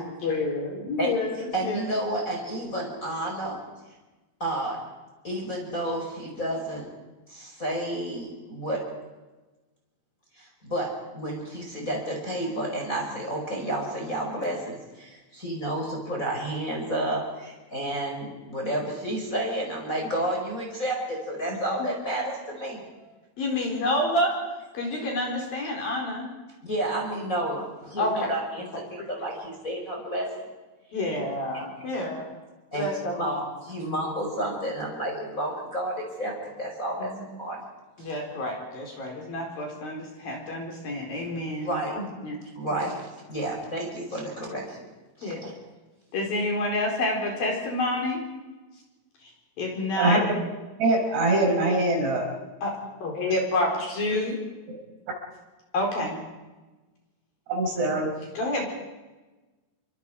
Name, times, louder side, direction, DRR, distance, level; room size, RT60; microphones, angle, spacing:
voice 1, 0.0-1.9 21.5-21.9 23.4-24.3 24.7-26.3 28.0-28.3 29.0-29.1 30.9-32.4 32.7-33.4 33.8-34.0 37.0-37.2 38.0-42.4 42.7-42.9 45.2-45.5 46.1-48.2 49.2-49.3 49.6-50.2 52.6-52.7 53.0-54.4 55.7-56.2 58.3-58.6, left 1 dB, 45° left, 1 dB, 5.8 m, -29 dB
voice 2, 1.5-3.6 4.4-4.8 5.2-6.9 7.3-8.8 10.3-22.8 26.6-30.5 32.7-32.9 33.2-33.3 33.7-37.6 38.0-38.1 41.6-42.0 42.5-44.8 45.2-45.5, right 1 dB, 15° left, -1 dB, 4.7 m, -31 dB
voice 3, 50.8-52.3 57.5-58.1, right 2 dB, 55° right, 1 dB, 7.0 m, -22 dB
29.0 x 24.5 x 4.9 m, 1.2 s
omnidirectional pair, 5.9 m